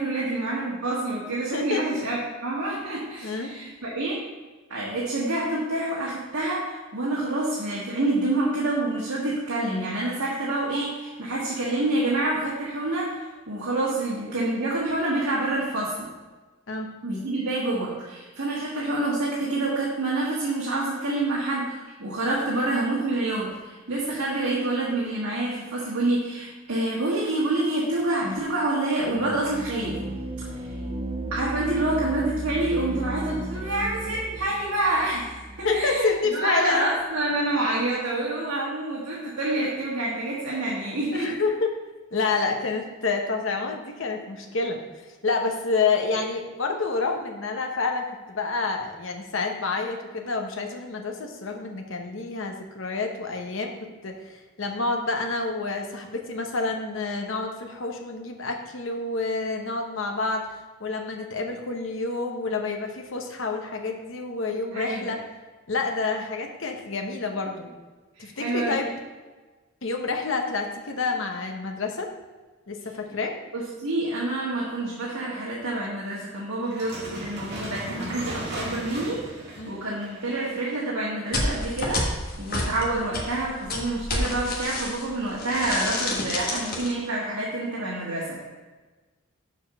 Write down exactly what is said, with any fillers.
أقول لك معاها فاصل وكده عشان هي مش قادرة فاهمة؟ إمم. فإيه، آآ اتشجعت وبتاع وأخدتها وأنا خلاص في في عيني الدموع كده ومش راضية أتكلم، يعني أنا ساكتة بقى وإيه، ما حدش يكلمني يا جماعة وخدت الحقنة وخلاص ال كان بياخد حقنة بيطلع برّه الفصل، آه. بيسيب الباقي جوّه، فأنا خدت الحقنة وساكتة كده وكاتمة نفسي ومش عاوزة أتكلم مع حد، وخرجت برّه هاموت من العياط، لسه خارجة لقيت ولد من اللي معايا في الفصل بيقول لي: "آآ باقول لِك إيه، باقول لِك هي بتوجع بتوجع والّا إيه؟" والواد أصلًا خايف. عارفة أنتِ اللي هو كان ردة فعلي قُمت باعيطة قُلت له: "يا عم سيبني في حالي بقى." سيبني في حالي. أنا أصلًا أنا معيطة باقول له: "هاموت." وأنت تقول لي هي بتوجع، أنت جاي تسألني عن إيه؟ لا، لأ، كانت تطعيمات دي كانت مشكلة. لأ، بس يعني برضه رغم إن أنا فعلًا كنت بقى يعني ساعات باعيط وكده ومش عايزة أروح المدرسة، بس رغم إن كان ليها ذكريات وأيام كنت لمّا أقعد بقى أنا وصاحبتي مثلًا نقعد في الحوش ونجيب أكل ونقعد مع بعض، ولمّا نتقابل كل يوم، ولمّا يبقى في فُسحة والحاجات دي ويوم رحلة، أيوه. لأ، ده حاجات كانت جميلة برضه. تفتكري حلو طيب أوي. يوم رحلة طلعتيه كده مع المدرسة، لسه فاكراه؟ بُصّي، أنا ما كنتش باطلع رحلات تبع المدرسة، كان بابا بيرفض الموضوع ده، ما كانش أكبر مني، وكان طلع في رحلة تبع المدرسة قبل كده واتعور وقتها، حصل له مشكلة بقى وبتاع، فبابا من وقتها رفض حد فينا يطلع رحلات تاني تبع المدرسة.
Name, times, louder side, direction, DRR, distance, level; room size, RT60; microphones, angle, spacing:
voice 1, 0.0-4.2 4.7-16.1 17.0-30.0 30.5-30.8 31.3-41.3 64.7-65.1 68.1-68.8 73.1-73.2 73.5-79.3 79.7-82.0 82.4-88.4, right 2 dB, 85° right, -5 dB, 1.5 m, -27 dB
voice 2, 1.5-1.8 3.2-3.5 16.7-16.9 35.6-36.9 41.1-41.7 42.1-44.8 45.2-60.5 60.8-65.2 65.7-67.7 68.2-68.9 69.8-72.1 72.7-73.4 79.6-79.8, left 4 dB, 65° left, 3 dB, 1.0 m, -28 dB
sound 1, 29.0-36.2, right 1 dB, 25° right, 0.4 m, -34 dB
sound 2, 76.6-80.8, right 1 dB, 50° right, 2.2 m, -37 dB
sound 3, 81.3-85.1 85.4-86.9, left 2 dB, 45° left, 1.4 m, -29 dB
6.7 x 4.5 x 6.2 m, 1.3 s
head